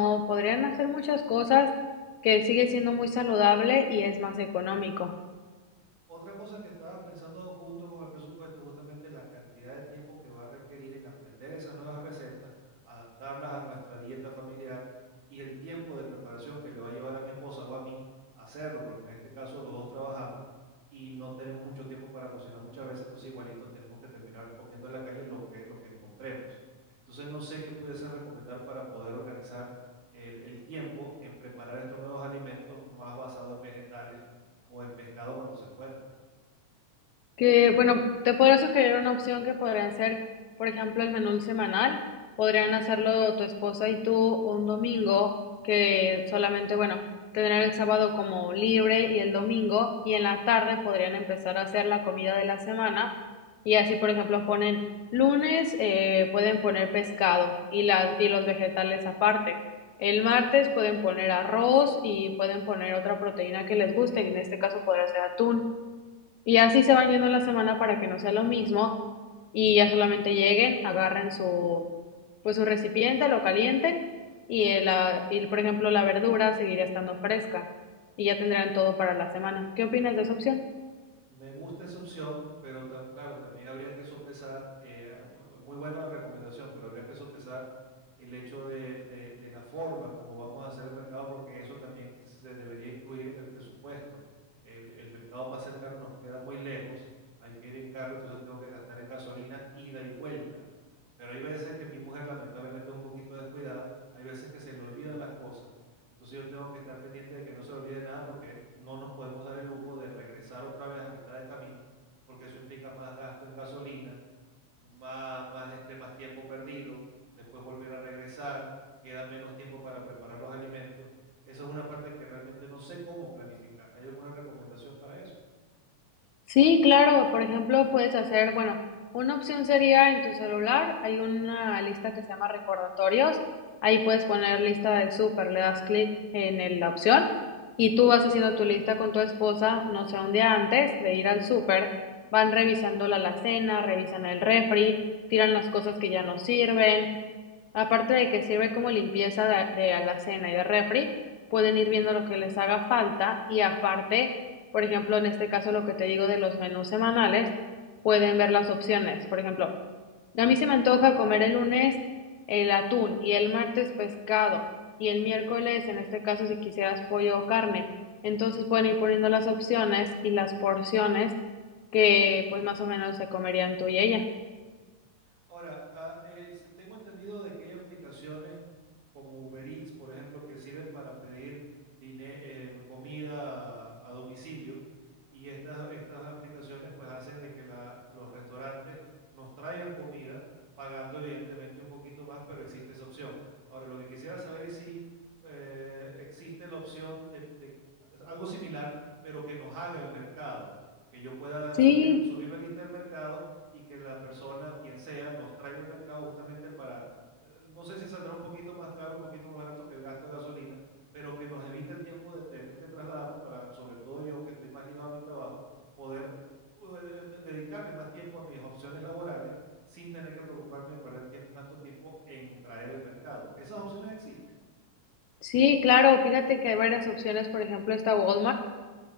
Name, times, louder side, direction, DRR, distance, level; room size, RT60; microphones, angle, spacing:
voice 1, 0.0-1.7 2.2-5.1 37.4-40.2 40.6-42.0 42.4-45.3 45.6-47.0 47.3-53.1 53.7-54.8 55.1-59.6 60.0-65.6 66.5-68.9 69.5-71.9 72.5-74.0 74.5-77.7 78.2-80.6 126.5-128.8 129.1-133.4 133.8-136.1 136.3-137.3 137.8-141.9 142.3-144.9 145.3-147.1 147.7-151.1 151.5-154.3 154.7-157.5 158.1-159.7 160.4-161.9 162.5-164.6 165.0-167.8 168.2-171.3 171.9-174.2 201.8-202.2 225.4-228.5, left 8 dB, 80° left, 8 dB, 2.2 m, -25 dB
voice 2, 6.1-12.5 12.9-14.8 15.3-18.0 18.4-20.4 20.9-26.5 27.1-29.7 30.1-34.2 34.7-36.0 81.3-87.6 88.2-94.2 94.6-97.0 97.4-100.6 101.2-103.9 104.1-105.6 106.2-111.8 112.3-114.2 114.8-117.0 117.5-118.7 119.0-121.1 121.5-125.3 175.5-178.6 179.1-181.6 182.0-184.8 185.3-189.0 189.3-190.4 190.8-193.3 193.7-195.0 195.4-197.7 198.0-198.9 199.2-200.7 201.1-203.4 203.7-207.0 207.4-210.8 211.1-215.6 216.0-216.3 216.8-219.5 219.9-224.4, right 2 dB, 90° right, -4 dB, 4.0 m, -42 dB
11.5 x 8.8 x 5.0 m, 1.3 s
omnidirectional pair, 3.3 m